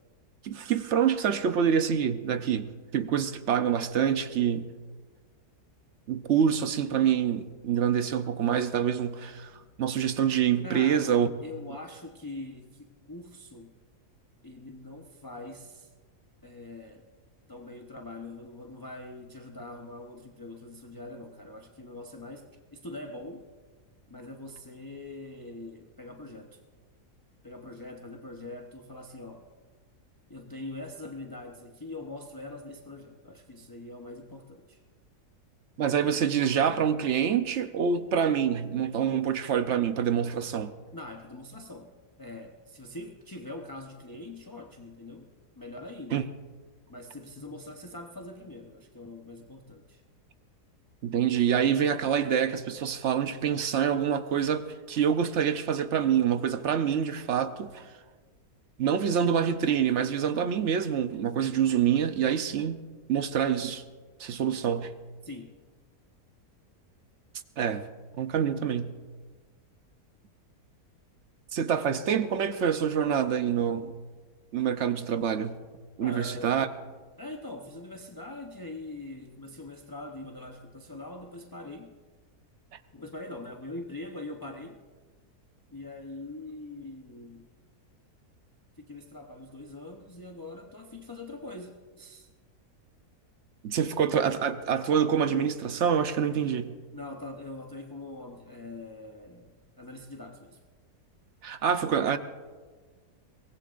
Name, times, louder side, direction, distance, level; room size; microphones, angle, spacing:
voice 1, 0.4-4.7 6.1-9.5 9.8-11.3 35.8-40.7 46.1-46.3 51.0-57.8 58.8-62.8 63.1-63.8 64.2-64.9 67.6-67.9 68.2-68.9 71.5-73.9 74.5-75.6 76.0-76.7 93.6-96.7 101.4-102.2, right 8 dB, 55° right, 0.9 m, -26 dB
voice 2, 10.6-11.1 11.4-13.8 14.4-15.9 16.4-17.0 17.5-23.5 24.1-26.6 27.4-29.5 30.3-34.8 40.9-41.9 42.2-46.2 46.9-50.0 65.2-65.5 76.0-76.6 77.2-81.9 82.9-84.8 85.7-87.5 88.8-92.3 96.9-100.6, left 2 dB, 20° left, 0.6 m, -43 dB
23.0 x 19.0 x 2.5 m
omnidirectional pair, 1.7 m